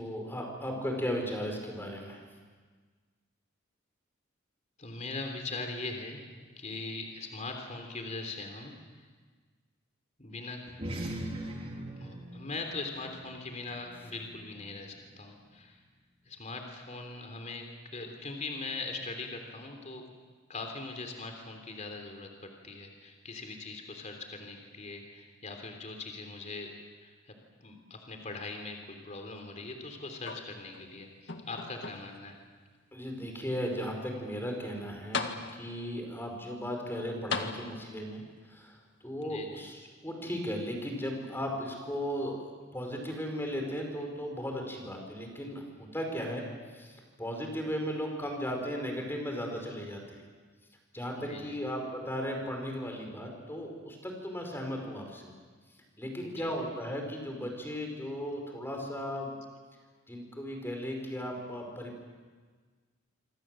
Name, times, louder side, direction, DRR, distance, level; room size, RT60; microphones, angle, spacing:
voice 1, 0.0-2.2 32.9-46.4 46.7-50.2 50.9-55.3 56.0-59.4 60.1-62.0, equal, 10° left, 2 dB, 4.9 m, -36 dB
voice 2, 4.8-6.2 6.6-9.1 10.2-10.6 12.0-15.8 16.2-17.6 17.9-20.0 20.5-26.7 27.0-27.3 27.6-32.4 39.2-39.6 51.1-51.6 56.2-56.5, left 3 dB, 35° left, 4 dB, 3.4 m, -41 dB
sound 1, 10.7-15.5, right 1 dB, 30° right, 3.4 m, -42 dB
sound 2, 30.2-30.9 31.3-32.3 33.0-33.1 34.7-34.8 35.1-35.9 37.3-38.1 39.2-39.3, left 4 dB, 60° left, 1.9 m, -37 dB
27.0 x 25.0 x 7.7 m, 1.5 s
head